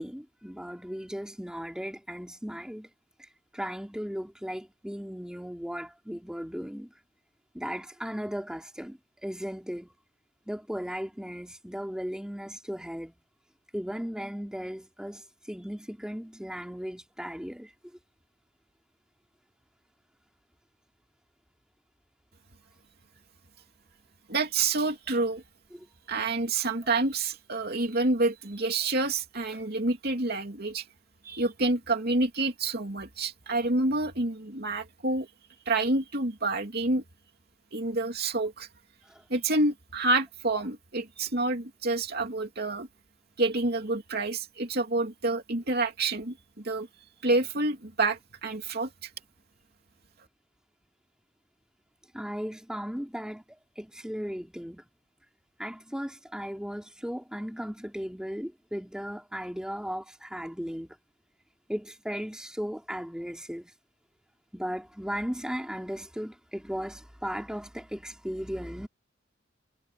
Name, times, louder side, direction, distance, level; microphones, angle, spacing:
voice 1, 0.0-2.9 3.5-6.9 7.5-9.9 10.5-13.2 13.7-17.7 25.7-25.9 39.1-39.2 52.1-53.4 53.7-54.8 55.6-61.0 61.7-63.7 64.5-68.9, equal, 5° right, 3.4 m, -36 dB
voice 2, 24.3-25.4 26.1-30.8 31.2-35.3 35.7-37.0 37.7-38.7 39.3-42.9 43.4-46.9 47.2-48.9, right 2 dB, 55° right, 2.8 m, -28 dB
head